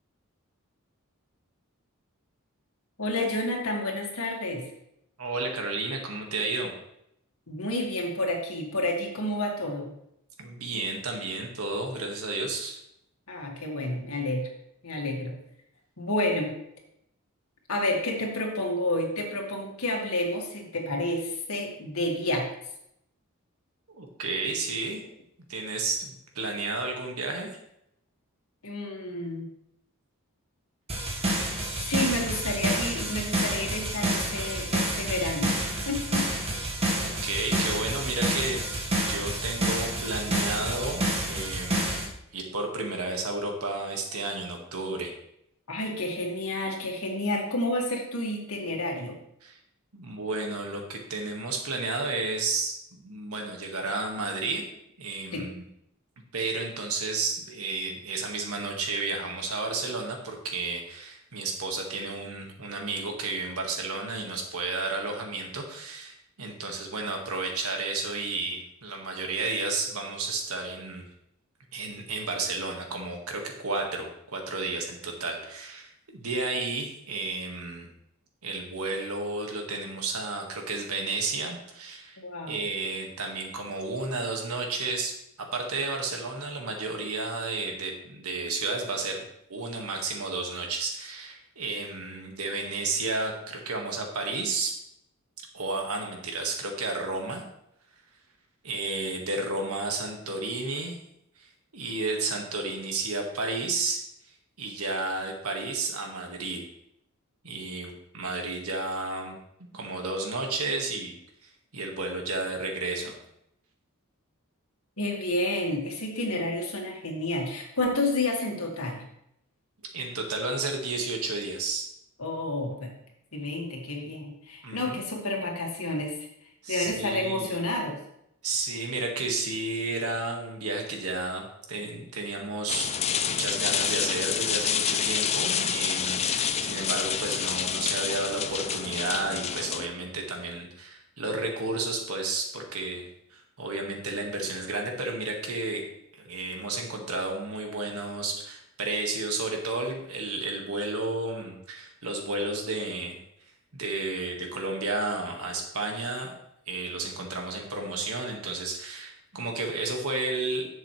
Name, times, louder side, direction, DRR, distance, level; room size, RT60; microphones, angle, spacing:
voice 1, 3.0-4.7 7.5-9.9 13.3-14.5 14.8-15.3 16.0-16.5 17.7-22.5 28.6-29.5 31.8-35.5 35.9-36.3 45.7-49.2 55.3-55.5 82.2-82.6 115.0-119.1 122.2-122.9 123.3-126.2 126.7-128.0, left 1 dB, 70° left, 1 dB, 2.0 m, -30 dB
voice 2, 5.2-6.7 10.4-12.8 23.9-25.0 25.5-27.5 37.0-41.9 42.3-45.1 49.4-49.6 49.9-54.6 55.0-55.6 56.3-71.0 71.7-77.9 78.4-82.2 82.5-89.2 89.5-94.8 95.5-97.4 98.6-101.0 101.4-101.5 101.7-104.0 104.6-106.6 107.4-109.4 109.7-111.1 111.4-113.1 119.9-121.9 124.6-125.1 126.6-127.6 128.4-143.0 143.3-145.8 146.1-153.2 153.7-156.3 156.7-160.7, right 3 dB, 80° right, 2 dB, 1.8 m, -32 dB
sound 1, 30.9-42.0, right 1 dB, 30° right, 1.6 m, -29 dB
sound 2, 132.7-139.9, left 8 dB, 30° left, 0.4 m, -28 dB
10.5 x 7.4 x 3.3 m, 0.78 s
head